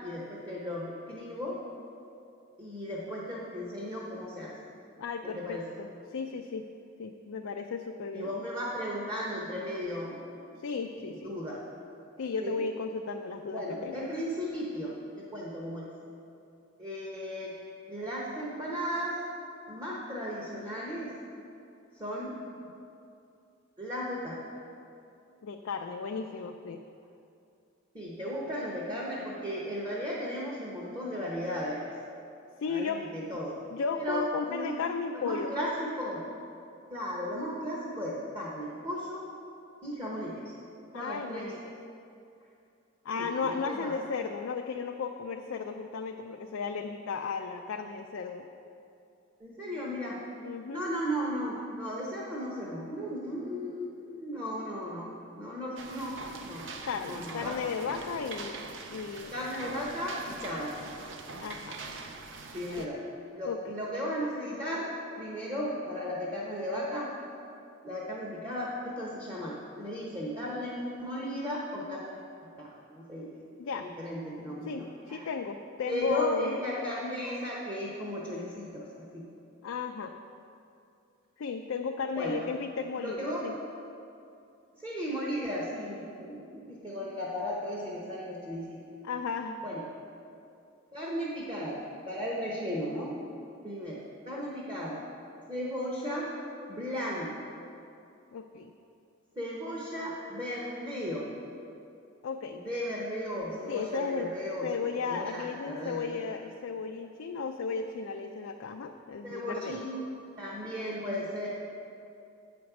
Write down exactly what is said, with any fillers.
y después te los escribo y después te, te enseño cómo se hace. Ay, ¿qué te parece? Sí, sí, sí, sí, me parece súper bien. Y vos me vas preguntando entre medio. Sí, sí, sí. Dudas. Sí, yo te voy a ir consultando las dudas. Bueno, en principio, te cuento cómo es. Eh, las empanadas más tradicionales son las de carne. De carne, buenísimo, sí. Sí, te gustan las de carne porque en realidad tenemos un montón de variedades. Sí, yo, de todo. Yo puedo comer de carne y pollo. Lo más clásico, claro, lo más clásico es carne, pollo y jamón y queso. Ah, tres. Ah, sí, no, no hacen de cerdo, ¿no? Es que yo no puedo comer cerdo justamente porque soy alérgica a la carne de cerdo. ¿En serio? Mira. Uh-huh. No, no, no, no. No, de cerdo no se puede. No, no, no. No, no, no. Carne, carne de vaca y, y... Carne de vaca y chavo. Ajá. Primero, lo, okay. lo que vas a necesitar primero para la de carne de vaca, la de carne picada, esto se llama, le dicen carne molida o carne picada, no sé, ya. Diferentes nombres. Sí, sí tengo. tengo. Pero es la carne esa que es como choricitos, así. Ajá. Sí, tengo carne bueno, que pinte molida. Vos, sí. sí, molida, sí. Viste con el aparato ese que sale los choricitos. Ajá. Bueno, carne picada. Para el relleno, ¿no? Primero, carne picada, cebolla blanca, okay. Cebolla verdeo, okay. de verdeo, sí, cebolla de verdeo, cebolla, blanca, cebolla, cebollín chino o cebolla china le dicen acá, ajá. Cebollín también puede ser,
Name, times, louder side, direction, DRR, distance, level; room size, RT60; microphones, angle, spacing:
voice 1, 0.0-1.6 2.6-4.5 5.2-5.6 8.1-10.5 11.0-11.6 12.4-12.6 13.5-14.9 15.2-15.9 16.8-17.5 17.9-19.2 19.7-21.1 21.9-22.3 23.8-24.4 27.9-31.9 32.7-33.6 34.0-34.7 35.1-36.2 36.9-39.3 39.8-40.5 40.9-41.5 43.1-43.9 49.4-50.2 50.7-56.6 57.0-57.6 59.3-60.8 62.5-63.0 63.3-64.9 65.2-67.1 67.8-72.2 72.6-73.4 73.8-75.3 75.9-79.3 82.1-82.5 83.0-83.5 84.8-88.8 89.6-89.8 90.9-91.8 92.1-93.1 93.6-95.0 95.5-96.3 96.7-97.4 99.4-101.3 102.5-106.1 109.2-110.1 110.4-111.5, equal, 20° right, -4 dB, 0.9 m, -35 dB
voice 2, 5.0-6.7 7.0-8.3 10.6-11.3 12.2-14.0 25.4-26.8 32.6-33.0 33.7-35.5 40.9-41.7 43.0-48.5 50.4-50.8 56.8-59.3 61.4-61.8 62.7-62.9 63.5-63.7 73.6-73.9 74.7-76.5 79.6-80.1 81.4-83.6 89.0-89.6 98.3-98.7 102.2-102.6 103.7-104.3 104.6-109.8, left 5 dB, 70° left, 3 dB, 0.4 m, -35 dB
sound 1, 55.8-62.9, right 3 dB, 60° right, 0.6 m, -43 dB
8.5 x 5.2 x 6.0 m, 2.6 s
head